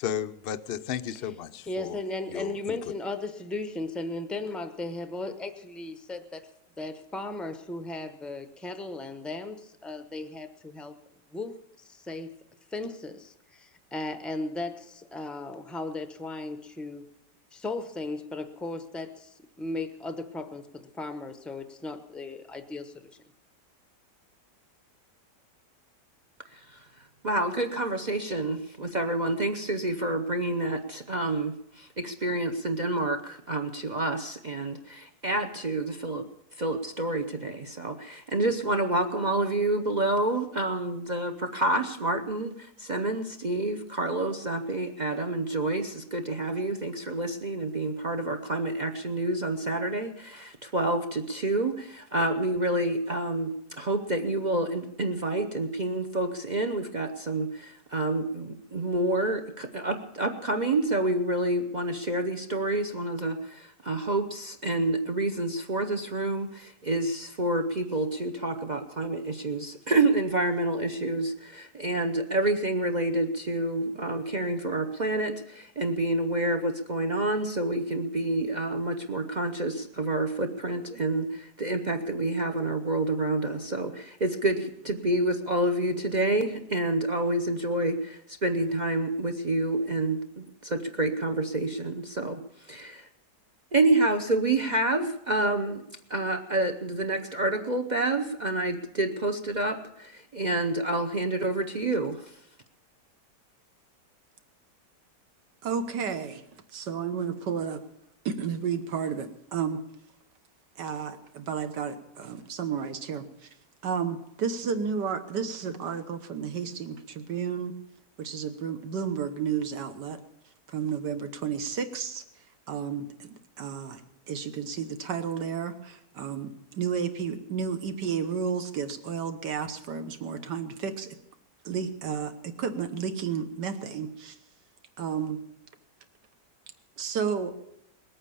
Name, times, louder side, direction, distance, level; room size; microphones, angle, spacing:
voice 1, 0.0-2.0 2.3-2.8, left 9 dB, 80° left, 0.5 m, -34 dB
voice 2, 1.7-6.5 6.8-11.0 11.3-12.3 12.7-17.0 17.5-23.1, left 2 dB, ahead, 0.4 m, -36 dB
voice 3, 26.5-26.8 27.2-36.3 36.6-93.1 93.7-95.8 96.1-102.4, right 2 dB, 45° right, 0.6 m, -28 dB
voice 4, 105.6-106.4 106.7-107.8 108.2-109.8 110.8-113.5 113.8-117.7 118.2-120.2 120.7-122.2 122.7-124.0 124.3-131.1 131.6-134.4 135.0-135.4 137.0-137.5, right 7 dB, 75° right, 1.8 m, -32 dB
20.0 x 8.9 x 6.9 m
omnidirectional pair, 1.9 m